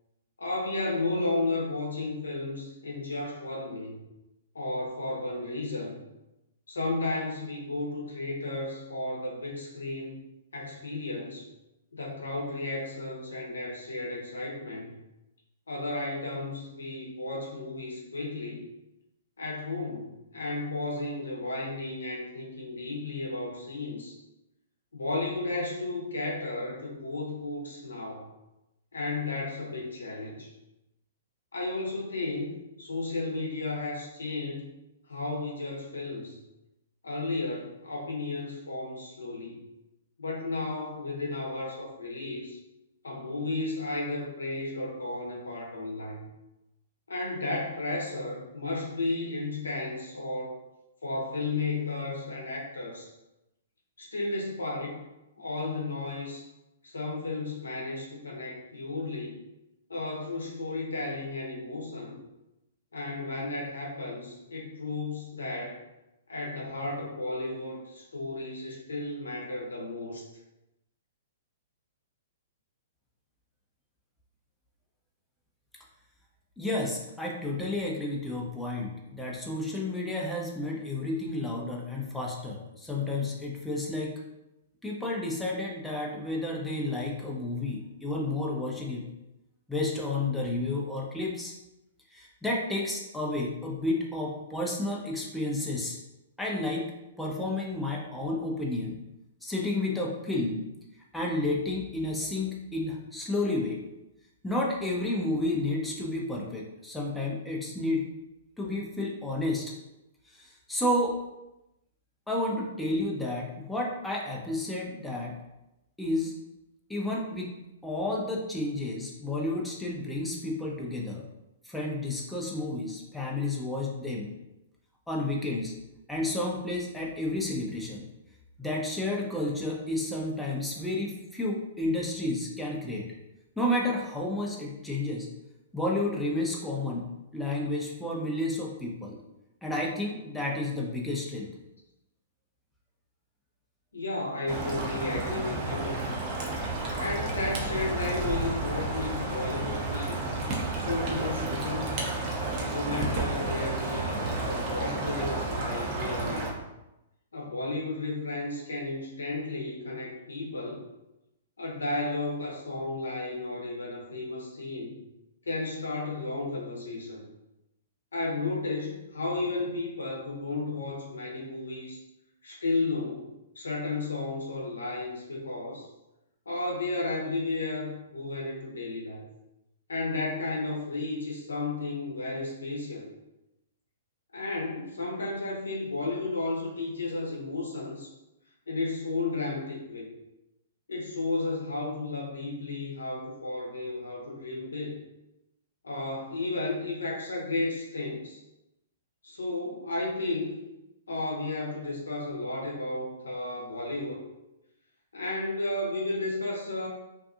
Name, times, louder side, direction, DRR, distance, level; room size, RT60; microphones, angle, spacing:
voice 1, 0.4-4.1 4.5-6.0 6.7-10.2 10.5-11.4 11.9-15.0 15.7-18.7 19.4-24.2 24.9-28.3 28.9-30.5 31.5-34.7 35.1-36.4 37.0-39.6 40.2-42.6 43.0-46.3 47.1-50.6 51.0-53.1 54.0-55.0 55.4-56.4 56.8-59.4 59.9-62.2 62.9-65.8 66.3-70.2 143.9-146.0 146.9-150.2 150.8-152.1 152.7-156.6 157.3-160.8 161.6-165.1 165.4-167.3 168.1-172.0 172.4-175.9 176.5-179.2 179.9-183.1 184.3-188.1 188.7-190.1 190.9-195.0 195.8-198.4 199.2-200.6 201.1-204.2 205.1-206.9, left 2 dB, 85° left, -2 dB, 0.7 m, -33 dB
voice 2, 76.6-84.2 84.8-89.0 89.7-91.5 92.1-96.0 96.4-96.9 97.2-99.0 99.4-100.6 101.1-103.8 104.4-108.1 108.6-109.7 110.3-111.2 112.3-115.4 116.0-116.3 116.9-117.5 117.8-121.2 121.6-124.3 125.1-125.7 126.1-128.0 128.6-133.1 133.6-135.3 135.7-139.2 139.6-141.5, left 2 dB, 5° left, -3 dB, 0.5 m, -31 dB
sound 1, 144.5-156.5, right 2 dB, 40° right, 0.7 m, -31 dB
2.7 x 2.4 x 2.4 m, 0.93 s
hypercardioid pair, 120°, 0 cm